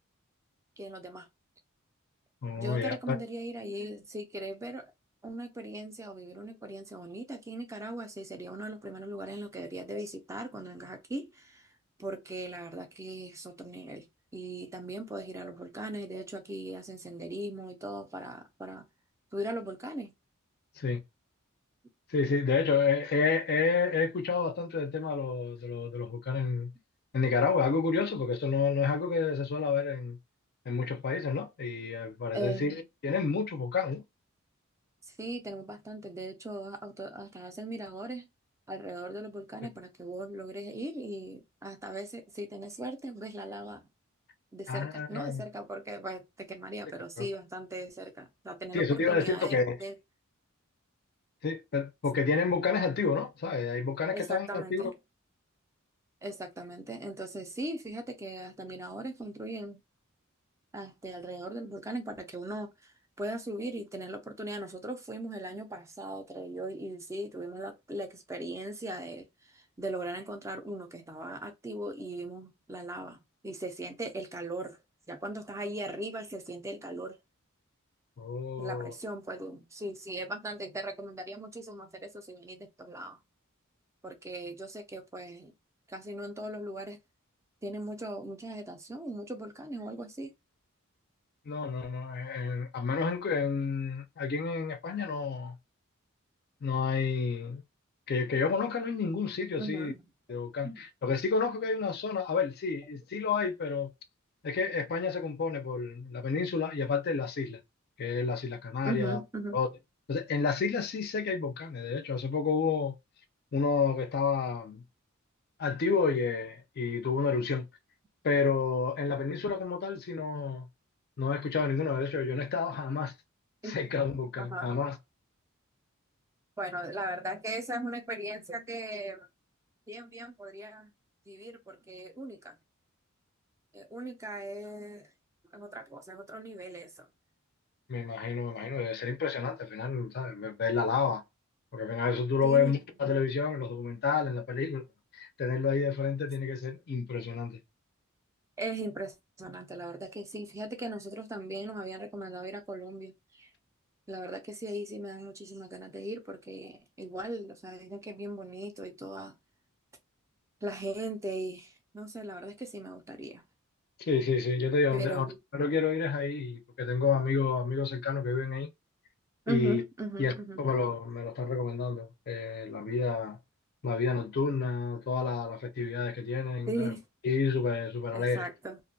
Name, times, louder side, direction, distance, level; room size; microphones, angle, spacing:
voice 1, 0.8-1.3 2.6-4.9 5.2-11.7 12.0-14.0 14.3-18.8 19.3-20.1 32.3-32.9 35.2-38.3 38.7-43.8 44.5-49.9 54.1-54.9 56.2-59.8 60.7-62.9 63.2-69.3 69.5-74.8 75.1-77.2 78.6-83.2 84.0-85.5 85.9-87.0 87.6-90.3 99.6-100.0 100.6-100.8 108.8-109.6 123.6-123.8 124.4-124.8 126.6-129.3 129.9-130.9 131.3-132.6 133.7-135.1 135.5-137.1 142.4-142.8 148.6-153.5 154.1-159.4 160.6-163.4 164.9-165.4 169.5-170.7 176.7-177.0 178.1-178.8, right 1 dB, 15° right, 0.4 m, -39 dB
voice 2, 2.4-3.2 20.8-21.0 22.1-26.7 27.1-30.2 30.7-34.0 44.7-45.4 47.2-47.3 48.7-49.8 51.4-54.9 78.2-78.9 91.5-95.6 96.6-97.6 98.1-99.9 100.3-103.9 104.4-107.6 108.0-109.2 109.5-109.7 110.1-112.9 113.5-114.8 115.6-117.7 118.2-120.7 121.2-123.1 123.6-125.0 137.9-141.2 141.7-144.8 145.1-147.6 164.0-165.3 165.5-168.7 169.5-169.8 170.2-173.4 173.8-176.9 177.2-178.5, left 5 dB, 50° left, 0.4 m, -30 dB
2.5 x 2.2 x 2.6 m
head